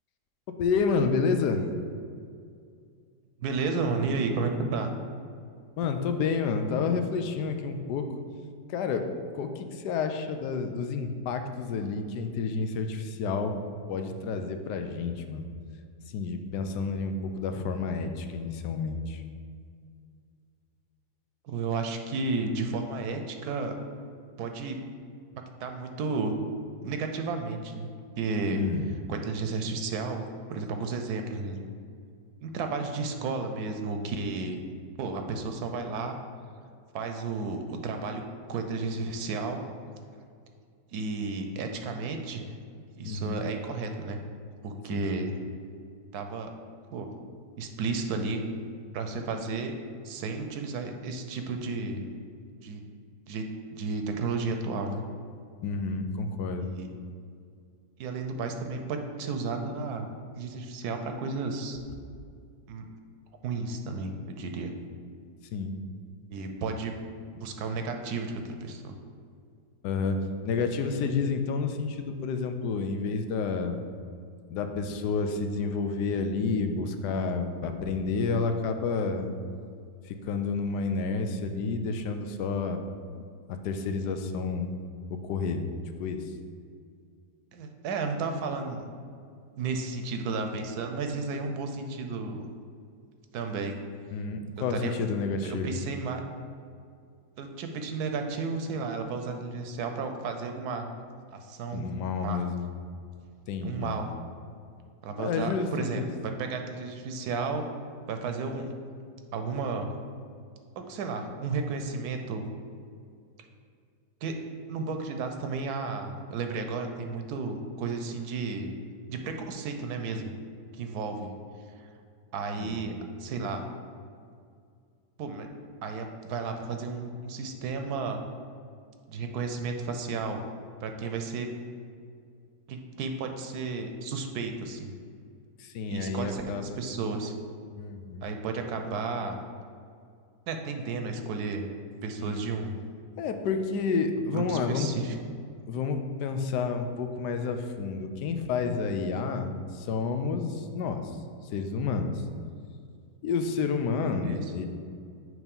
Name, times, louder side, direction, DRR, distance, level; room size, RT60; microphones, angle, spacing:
voice 1, 0.6-1.7 5.8-8.1 8.7-13.6 13.9-15.5 16.1-19.2 28.5-28.9 43.0-43.4 44.9-45.1 55.6-56.7 65.5-65.8 69.8-70.2 70.4-73.8 74.5-79.4 80.0-82.8 83.2-84.7 85.2-85.7 86.0-86.3 94.1-95.8 101.7-102.7 103.5-104.0 105.2-106.1 122.5-123.1 135.6-136.8 137.8-138.3 142.2-142.4 143.2-144.9 145.7-151.1 151.5-152.2 153.2-154.7, left 4 dB, 90° left, 7 dB, 1.2 m, -30 dB
voice 2, 3.4-4.9 21.4-23.7 24.4-24.8 25.6-26.4 26.8-27.9 28.2-28.6 29.1-30.2 30.5-31.6 32.4-34.6 35.0-36.2 36.9-38.2 38.5-39.6 40.9-42.4 42.9-44.2 44.6-45.4 46.1-46.5 46.9-47.1 47.6-48.4 48.9-49.7 50.0-52.0 52.6-52.8 53.3-55.0 56.6-56.9 58.0-60.1 60.3-61.8 62.7-62.9 63.4-64.7 66.3-66.9 67.3-69.0 87.5-88.8 89.6-92.4 93.3-93.8 94.7-94.9 95.4-96.2 97.4-100.9 101.3-101.9 102.2-102.4 103.6-104.1 105.0-107.7 108.1-108.7 109.3-109.9 110.8-112.5 114.2-118.7 119.1-120.3 120.7-121.3 122.3-123.6 125.2-125.5 125.8-128.2 129.1-130.4 130.8-131.5 132.7-134.9 135.9-137.3 138.2-139.4 140.5-141.7 142.0-142.8 144.3-145.1 154.2-154.4, right 4 dB, 75° right, 5 dB, 1.1 m, -33 dB
7.9 x 3.0 x 5.3 m, 2.3 s
omnidirectional pair, 1.7 m